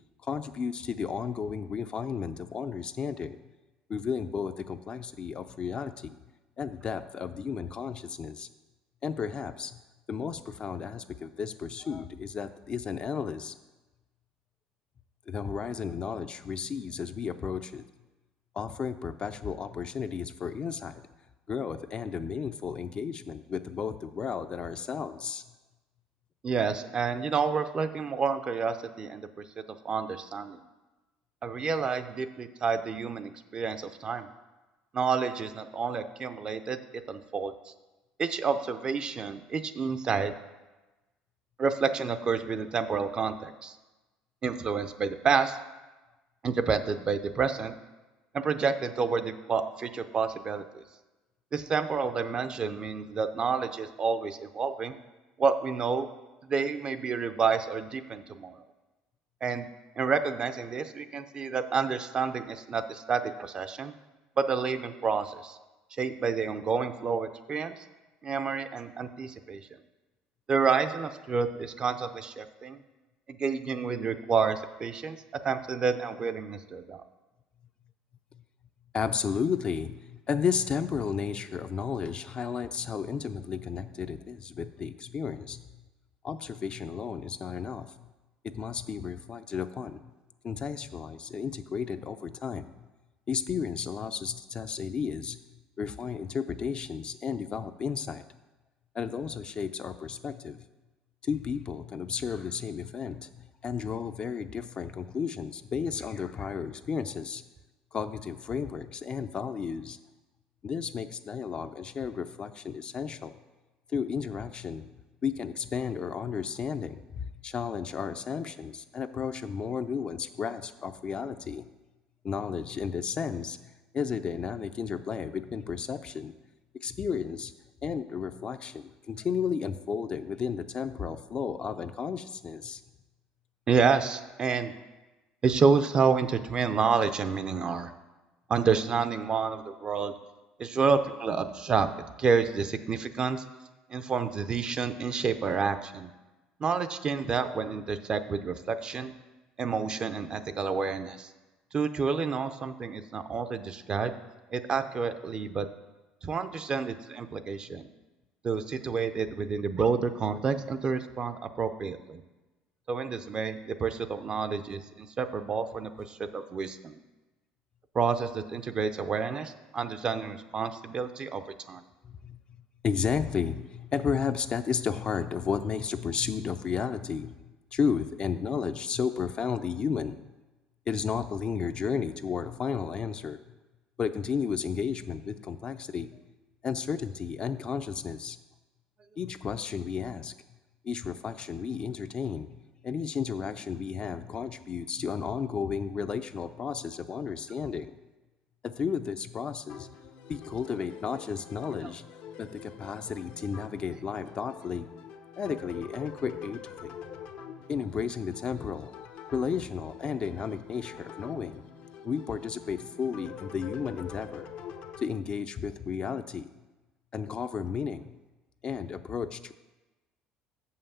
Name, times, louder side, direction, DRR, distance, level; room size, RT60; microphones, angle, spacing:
voice 1, 0.2-3.4 3.9-6.2 6.6-8.5 9.0-9.8 10.1-13.5 15.3-17.8 18.6-21.0 21.5-25.4 78.9-85.8 86.2-88.1 88.4-90.0 90.4-92.7 93.3-95.4 95.8-98.2 98.9-100.6 101.2-107.4 107.9-110.0 110.6-113.3 113.9-114.8 115.2-121.7 122.2-126.3 126.8-127.5 127.8-132.8 172.0-172.4 172.8-177.4 177.7-180.3 180.9-183.4 184.0-186.1 186.6-188.4 189.2-190.3 190.8-198.0 198.6-199.9 200.3-202.1 202.4-204.9 205.4-207.0 207.7-208.9 209.3-211.6 212.0-214.5 215.0-216.5 217.1-218.1 218.6-219.5, left 6 dB, 35° left, 9 dB, 0.4 m, -33 dB
voice 2, 26.4-30.6 31.4-34.3 34.9-36.8 37.1-37.7 38.2-40.3 41.6-43.8 44.4-45.6 46.4-47.7 48.3-50.8 51.5-55.0 55.4-56.1 56.5-58.6 59.4-59.7 60.0-63.9 64.4-65.6 66.0-67.8 68.2-69.6 70.5-72.8 73.3-75.2 75.4-77.0 133.7-134.7 135.4-137.9 138.5-140.1 140.6-141.9 142.2-143.4 143.9-146.1 146.6-149.1 149.6-151.3 151.7-154.2 154.5-155.7 156.2-157.9 158.4-162.2 162.9-167.0 167.9-171.8 201.8-201.9, right 5 dB, 35° right, 9 dB, 0.5 m, -29 dB
sound 1, 199.7-215.1, left 8 dB, 70° left, 0.7 m, -45 dB
6.9 x 5.6 x 6.8 m, 1.1 s
cardioid pair, 115°, 3 cm